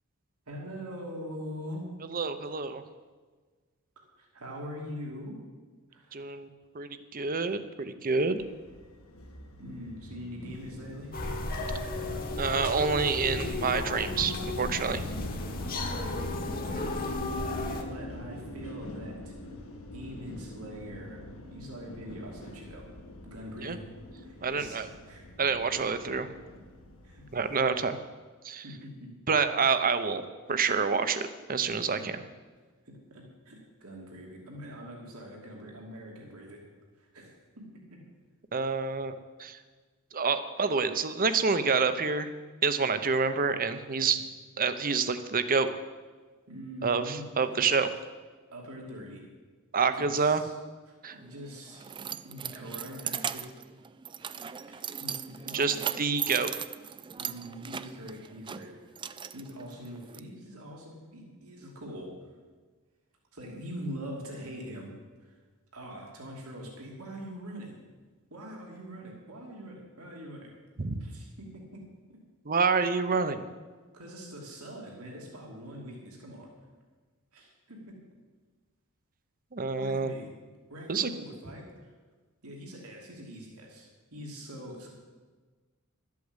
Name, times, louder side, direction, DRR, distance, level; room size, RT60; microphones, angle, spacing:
voice 1, 0.5-1.9 4.2-5.4 5.9-6.2 9.6-11.1 14.9-15.8 16.0-19.3 19.9-21.2 21.5-22.9 23.2-23.8 24.2-25.2 25.7-25.8 27.0-27.2 27.6-27.7 28.6-29.1 31.9-32.0 32.8-36.6 37.0-38.0 44.1-44.2 46.5-48.0 48.5-49.2 49.9-50.5 51.1-51.9 52.2-53.5 54.2-54.3 54.7-55.8 57.2-58.7 59.3-62.1 63.3-64.9 65.2-65.4 65.7-67.8 68.3-70.5 71.0-71.8 72.1-72.2 73.9-76.5 77.3-78.0 79.7-80.3 80.7-81.7 82.4-84.9, equal, 85° right, -1 dB, 2.7 m, -43 dB
voice 2, 2.1-2.8 6.1-6.5 6.7-8.4 12.4-15.0 23.6-23.8 24.4-24.9 25.4-26.3 27.3-28.0 28.4-28.6 29.3-30.2 30.5-32.2 38.5-39.1 39.4-39.6 40.1-42.3 42.6-44.2 44.6-45.7 46.8-47.9 49.7-50.4 51.0-51.2 55.5-56.5 70.8-71.0 72.5-73.5 79.5-80.1 80.9-81.1, right 5 dB, 40° right, 11 dB, 0.8 m, -27 dB
sound 1, 8.4-27.7, left 1 dB, 65° left, 1.6 m, -43 dB
sound 2, 11.1-17.8, left 2 dB, 40° left, 1.5 m, -34 dB
Keys jangling, 51.1-60.2, right 8 dB, 20° right, 0.3 m, -38 dB
12.0 x 8.4 x 8.1 m, 1.4 s
head